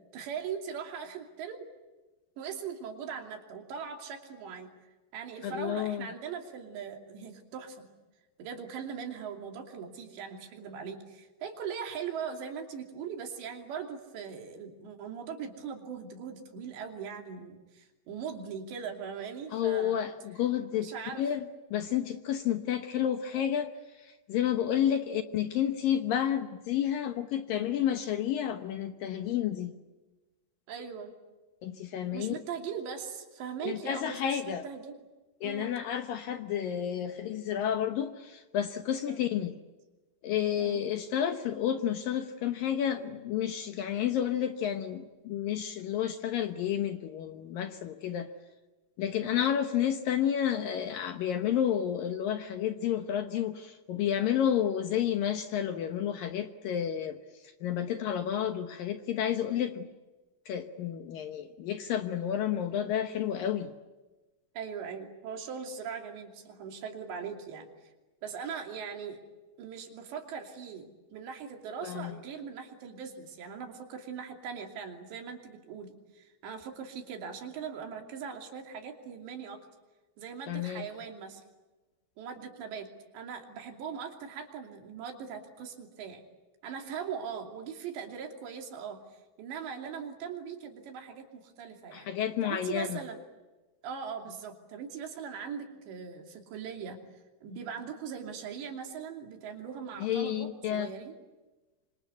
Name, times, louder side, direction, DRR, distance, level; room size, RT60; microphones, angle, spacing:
voice 1, 0.1-1.7 2.4-4.7 5.1-7.9 8.4-20.0 20.7-21.2 24.7-24.9 30.7-31.1 32.1-35.0 35.4-35.8 39.1-39.3 40.6-40.8 49.3-49.5 57.8-58.0 64.6-67.7 68.2-69.2 69.6-79.6 80.2-81.4 82.2-82.9 83.1-86.2 86.6-89.0 89.4-92.1 92.4-93.2 93.8-97.0 97.4-101.2, right 7 dB, 75° right, 3 dB, 5.0 m, -40 dB
voice 2, 5.4-6.1 19.5-20.9 21.2-21.5 21.7-23.7 24.0-29.7 31.6-32.3 33.6-34.6 35.4-39.5 40.2-48.3 49.0-57.2 57.6-59.9 60.5-63.7 71.8-72.1 80.5-80.8 91.9-93.0 100.0-100.9, left 10 dB, 70° left, 7 dB, 2.3 m, -30 dB
26.5 x 25.5 x 8.3 m, 1.2 s
omnidirectional pair, 5.1 m